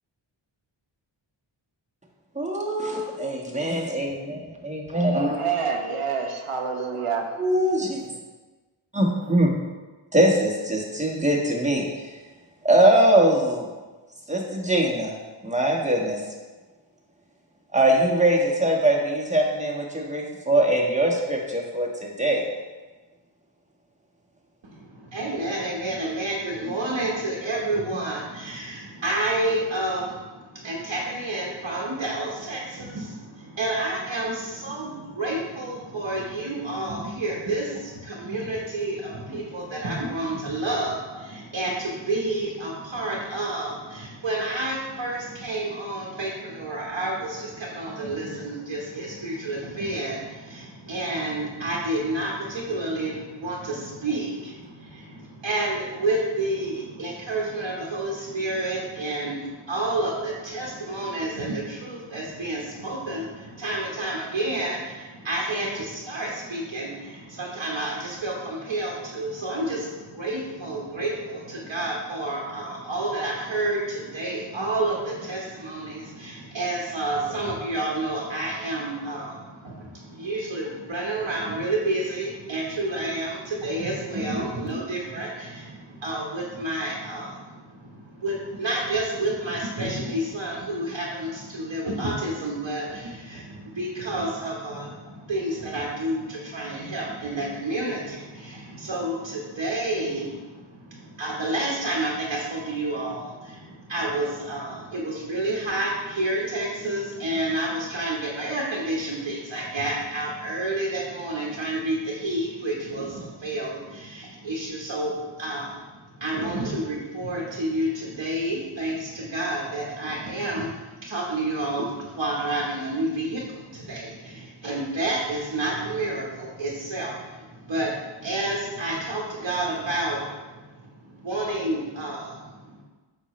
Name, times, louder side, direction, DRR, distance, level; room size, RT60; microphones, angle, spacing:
voice 1, 2.3-5.4 7.4-8.0 8.9-9.5 10.1-11.8 12.6-13.7 14.3-15.1 15.4-16.2 17.7-22.4, right 1 dB, 15° right, -2 dB, 1.5 m, -22 dB
voice 2, 4.9-7.4, right 6 dB, 85° right, 3 dB, 1.0 m, -28 dB
voice 3, 24.6-132.8, right 1 dB, 60° right, -3 dB, 1.3 m, -30 dB
8.5 x 5.6 x 3.2 m, 1.2 s
wide cardioid pair, 50°, 50 cm